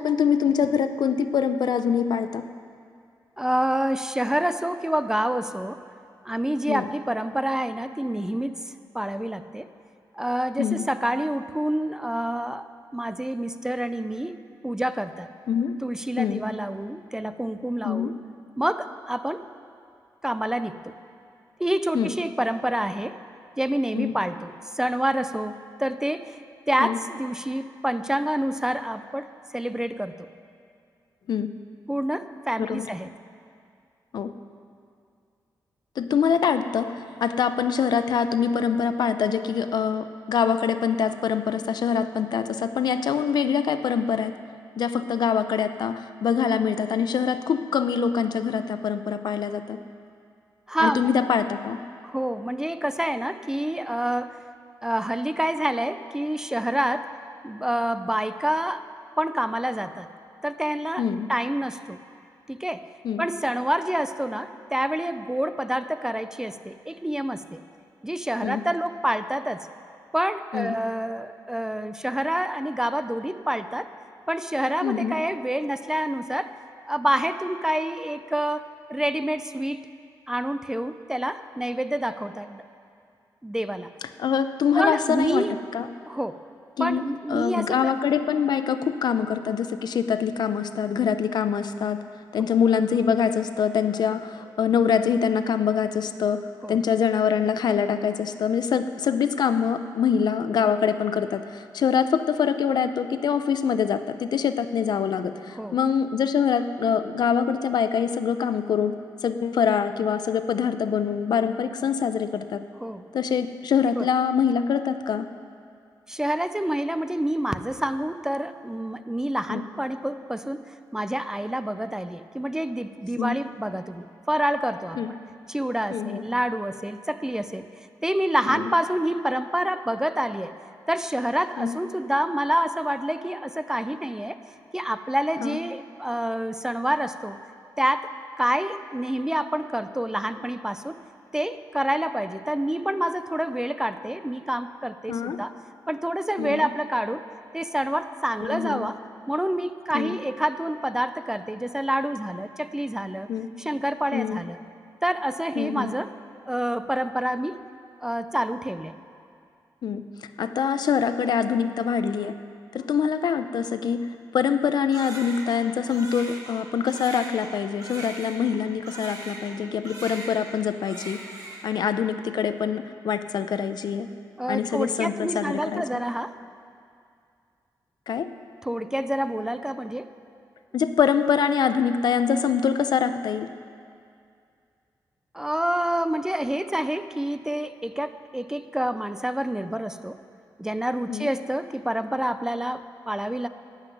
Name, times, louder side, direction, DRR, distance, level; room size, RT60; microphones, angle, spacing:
voice 1, 0.0-2.4 6.7-6.9 10.6-10.8 15.5-15.7 16.2-16.4 17.8-18.1 21.9-22.1 23.9-24.1 26.8-27.0 31.3-31.5 32.6-32.9 34.1-34.3 36.0-44.3 44.8-49.8 50.8-51.8 61.0-61.3 63.0-63.2 68.4-68.6 70.5-70.8 74.8-75.1 84.2-85.4 85.7-85.9 86.8-87.0 87.3-92.0 92.3-96.4 96.7-108.9 109.2-112.6 113.1-115.3 119.5-119.6 123.2-123.3 125.0-125.1 125.9-126.2 128.5-128.7 131.6-131.8 135.4-135.6 145.1-145.4 146.4-146.7 148.4-148.9 149.9-150.2 153.3-153.5 154.1-154.4 155.6-155.9 159.8-160.0 160.4-162.3 162.7-164.0 164.3-171.2 171.6-174.1 174.5-176.0 178.1-178.3 180.7-183.5 191.1-191.3, left 7 dB, 70° left, 10 dB, 0.5 m, -24 dB
voice 2, 3.4-5.8 6.2-8.6 8.9-9.7 10.1-14.4 14.6-15.3 15.8-18.2 18.6-19.4 20.2-20.8 21.6-23.2 23.6-26.4 26.7-29.3 29.5-30.3 31.9-33.1 50.7-51.1 52.0-54.4 54.8-57.1 57.4-58.9 59.2-60.1 60.4-62.0 62.5-62.9 63.2-67.6 68.0-69.7 70.1-73.9 74.3-76.5 76.9-79.8 80.3-82.6 83.4-83.9 84.7-85.5 86.1-86.4 86.8-87.9 96.6-96.8 105.6-105.8 112.8-113.0 113.9-114.1 116.1-120.7 120.9-125.0 125.5-127.7 128.0-130.5 130.9-134.4 134.7-137.4 137.8-138.1 138.4-141.0 141.3-145.5 145.9-147.2 147.5-149.0 149.3-153.3 153.6-154.6 155.0-156.1 156.5-157.6 158.0-158.9 174.4-176.4 178.6-180.1 185.3-190.2 190.6-193.5, right 1 dB, 10° right, 10 dB, 0.3 m, -27 dB
Crying sobbing, 164.9-169.6 169.8-170.6 170.8-171.8, right 2 dB, 55° right, 2.2 m, -40 dB
15.0 x 5.8 x 9.1 m, 2.3 s
wide cardioid pair, 160°, 7 cm